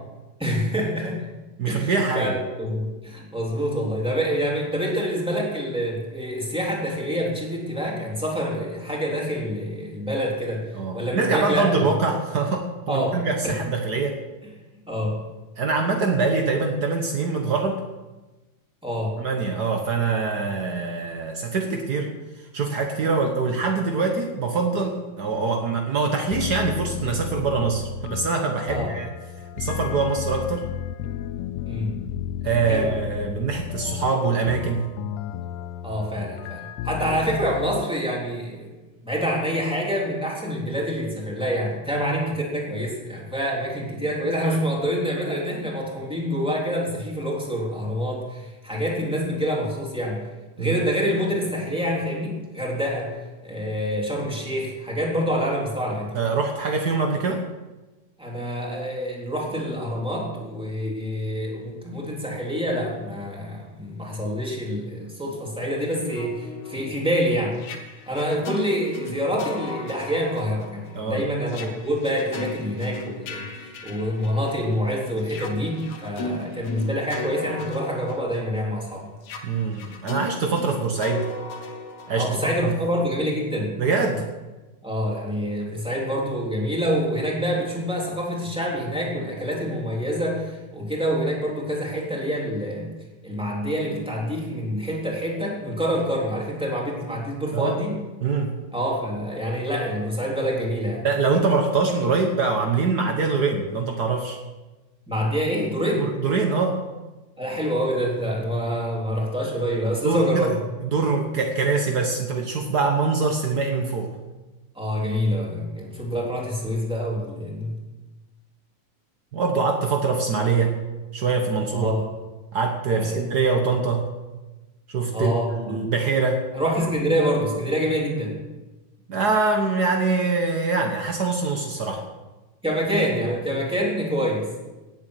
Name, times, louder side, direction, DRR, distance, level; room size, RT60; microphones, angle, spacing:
voice 1, 0.4-1.2 1.6-12.0 12.9-13.2 13.4-13.5 14.9-15.2 18.8-19.2 28.7-28.9 31.6-32.0 32.6-32.9 35.8-38.8 39.0-50.2 50.6-56.1 58.2-67.6 68.1-79.1 82.1-83.8 84.8-92.9 93.2-98.0 98.7-101.1 105.1-106.1 107.4-110.6 114.7-117.8 121.7-122.1 122.9-123.2 125.1-125.8 126.5-128.4 132.6-134.5, equal, ahead, -3 dB, 3.1 m, -26 dB
voice 2, 1.6-2.3 10.7-14.2 15.6-17.8 19.2-22.1 22.5-29.1 29.6-30.7 32.4-34.9 50.6-50.7 56.1-57.4 70.9-71.2 79.4-81.3 82.1-82.7 83.8-84.2 97.5-97.8 98.2-98.6 101.0-104.4 106.0-106.8 110.0-110.5 110.8-114.1 119.3-120.7 121.1-121.9 122.5-124.1 124.9-126.4 129.1-132.0, right 4 dB, 80° right, 3 dB, 0.9 m, -24 dB
sound 1, 26.3-37.9, left 11 dB, 85° left, 1.5 m, -33 dB
sound 2, 65.9-74.7 75.2-83.0, left 2 dB, 65° left, 2.8 m, -37 dB
18.0 x 8.3 x 6.5 m, 1.1 s
omnidirectional pair, 3.7 m